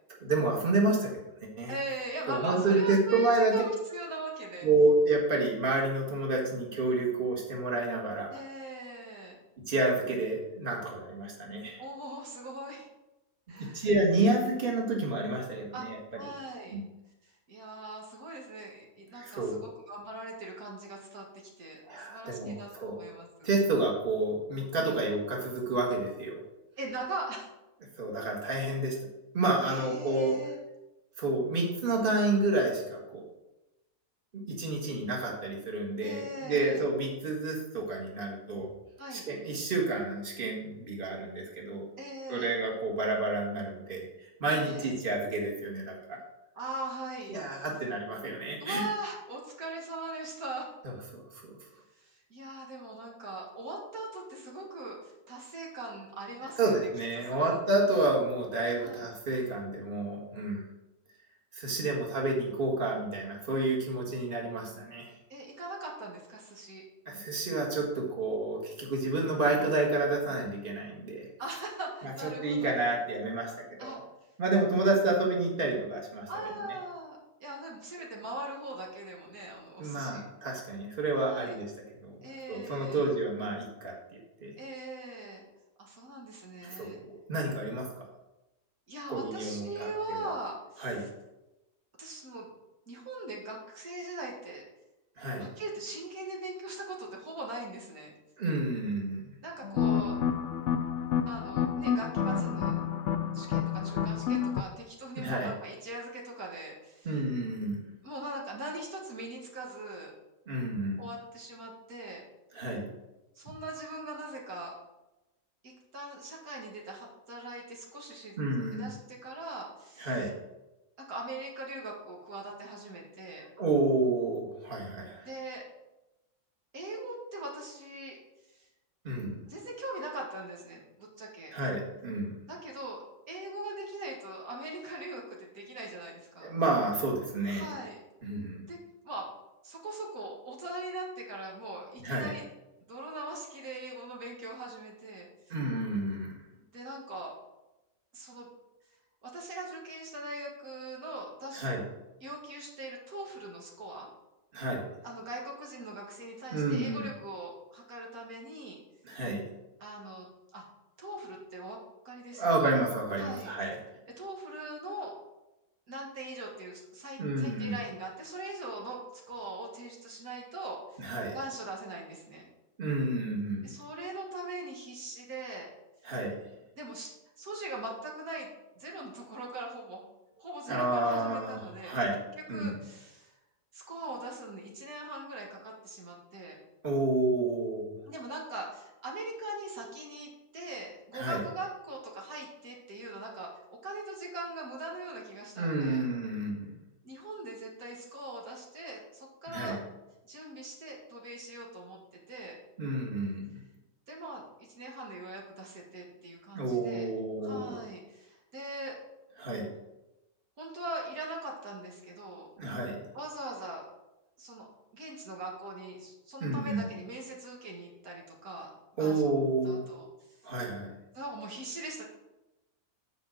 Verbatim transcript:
でも遊んでましたけどね。ええ、いや、まこうあまあ、それはほんとにテストそういう時前だけ、間も必要なわけで。こう、やっぱり周りの友達に協力をしてもらいながら、ええ。一夜漬けでなんとかなりましたね。おお、すごい。一夜、二夜漬けの時もありましたけどあ、ね、やっぱり。はい。うん。いや、すごいですね。いなんかすそう。ごく頑張られてる感じが伝わってきて、素晴らでも、しいなと思そう、います。テストがこうみっかとかよっか続くわけですよ。え、長っ。そう、だから大変でした。まあ、あの、こう、ええ。そう、みっつの単位ぐらいしかこう、いちにちになかったりするんえで、で、え。そう、みっつずつとかになると、はい。試験いっしゅうかん試験日があるんですけど、えそれえ。がこうバラバラになるんで、毎日ええ。一夜漬けですよね、だから。ああ、はい。いや、ってなりますよね。わあ、お疲れ様でした。そうそうそうそう。いや、でもなんか、終わった後ってすごく達成感ありますそうよね、きっとですね。終わっすごく。た後はもうだいぶはい。達成感でもう、うん、寿司でも食べに行こうかみたいな、そういう気持ちになりましたね。え、行かなかったんですか？寿司。あ、寿司はちょっとこう、結局自分のバイト代から出さないといけないんで、ま、ちょっといいかなるほど。なってやめましたけあ。ど、ま、でも友達と遊びに行ったりとかしましたけどね。ああ、いや、でもせめて回る方だけでもね、あの、お寿まあ、司。確かにそれはありはい。でしたけど、そう、その当ええ。時はまあ、いっかって言って。ええ。あ、そうなんですね。そう、何かありますか？いや、こういう私思い出あってるははい。私その、日本で学生時代って、はい。はっきり言って真剣に勉強したことってほぼないんですね。うんうんうんうん。なんかこうあの、ね、学期末の試験とか中間試験とか、適当にもうはい。なんか一夜漬けとかでうんうんうん。もうなんか何一つ身につかず、うんうん。終わってしまってはい。そんな自分がなぜか、一旦社会に出て働いて少しししうんうん。だしてからはい。なんかアメリカ留学を企て始めておお、はいはいはい。で英語って私うん。全然興味なかったんですね、ぶっちゃけ。はい、うん。だけど、英語ができないとアメリカ留学ってできないじゃないですえ、か。まあ、そうですね。はい。うん。で、まあ、そこそこ大人になってからもういきはい。なり泥縄式で英語の勉強を始めてうんうんうん。で、なんか、その、私が受験した大学のたしはい。要求している TOEFL のスコアはい。あの、外国人の学生に対うして英語ん。力を測るために、はい。あの、あ、TOEFL ってお分かりですあ、分かか？ります分かります。はい。はい。で、TOEFL の何点以上っていうさいう最低ラん。インがあって、それ以上のスコアを提出しないとはい。願書出せないんですね。うんうんうんで、うん。それのために必死ではい。でも、し素地が全くないゼロのところからほぼほぼゼロから始めたのああ、で、はい。結局うん。スコアを出すのにいちねんはんぐらいかかってしまっておお。でもなんか、アメリカに先に行って、語はい。学学校とか入ってっていうのなんか、お金と時間が無駄のような気がしうんうんうんたので、うん。日本で絶対スコアを出して、そっからはい。準備して渡米しようと思っててうんうんうん。で、まあ、いちねんはんでようやく出せてっていうお感じでお。はい。ではい。ほんとはいらなかったんですけど、はい。わざわざ、その、現地の学校にそうんうのためだん。けに面接受けに行ったりとか、願書送ったおお、後はいはい。なんかもう必死でした。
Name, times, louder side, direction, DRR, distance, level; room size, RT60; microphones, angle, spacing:
voice 1, 0.2-1.1 1.4-1.7 2.3-3.6 4.6-8.4 9.7-11.8 13.6-16.0 16.7-16.8 19.2-19.6 21.9-23.0 23.4-26.3 28.0-28.9 29.3-30.3 31.2-33.2 34.3-38.7 39.1-41.8 42.3-44.1 44.4-46.2 47.3-48.8 51.1-51.2 51.5-51.6 56.6-60.7 61.5-65.1 67.1-71.3 72.0-73.5 73.8-74.0 74.4-76.3 79.8-81.7 82.0-82.2 82.5-84.6 86.7-87.9 89.1-90.3 90.8-91.1 95.2-95.5 98.4-99.3 105.2-105.5 107.1-107.8 110.5-111.0 112.5-112.9 118.4-118.9 120.0-120.3 123.6-125.3 129.0-129.4 131.5-132.4 136.4-137.7 138.2-138.7 142.0-142.3 145.5-146.4 151.5-151.8 154.5-154.9 156.5-157.0 159.0-159.5 162.4-163.8 167.2-167.8 171.0-171.3 172.8-173.7 176.0-176.4 180.7-182.2 182.5-182.8 186.8-188.0 191.1-191.4 195.6-196.7 199.5-199.8 202.8-203.6 206.5-207.8 209.4-209.7 212.6-213.1 216.4-216.9 219.0-219.8 220.4-220.9, right 2 dB, 40° right, -2 dB, 1.8 m, -30 dB
voice 2, 1.7-4.7 8.3-9.4 11.8-12.9 13.5-13.9 15.7-15.8 16.1-16.8 17.2-23.5 24.8-25.0 26.8-27.5 29.6-30.6 36.0-36.8 39.0-39.3 42.0-42.5 44.5-44.9 46.6-47.7 48.6-50.7 51.9-56.9 57.2-57.9 58.8-59.1 65.3-66.8 71.4-72.7 73.8-74.0 76.3-80.3 81.2-81.6 82.2-83.1 84.6-85.5 85.8-87.0 88.9-91.1 92.0-92.5 92.9-94.6 95.4-98.1 99.4-100.2 101.3-102.9 103.3-107.2 108.0-110.1 111.0-112.2 113.4-114.8 115.6-118.4 118.8-120.3 121.0-123.5 125.2-125.6 126.7-128.2 128.5-128.7 129.5-131.5 132.5-136.5 137.5-138.0 138.7-138.8 139.0-139.3 139.6-142.5 142.9-145.6 146.7-147.4 148.1-148.5 149.2-151.6 152.2-154.1 155.0-158.8 159.8-160.3 160.5-160.6 161.0-161.8 162.0-162.7 163.2-163.5 164.2-165.1 165.9-172.4 173.6-175.7 176.8-178.5 178.8-180.0 180.4-181.9 182.5-183.3 183.7-186.6 188.1-196.0 197.0-199.8 200.2-202.6 204.1-207.1 207.4-209.0 210.6-212.5 213.1-213.9 214.4-214.7 214.9-218.7 219.0-219.3 219.6-220.6 221.1-222.0, right 2 dB, 90° right, -2 dB, 2.2 m, -41 dB
sound 1, 99.6-104.6, left 8 dB, 65° left, 0.8 m, -29 dB
8.0 x 4.9 x 6.4 m, 0.99 s
omnidirectional pair, 1.5 m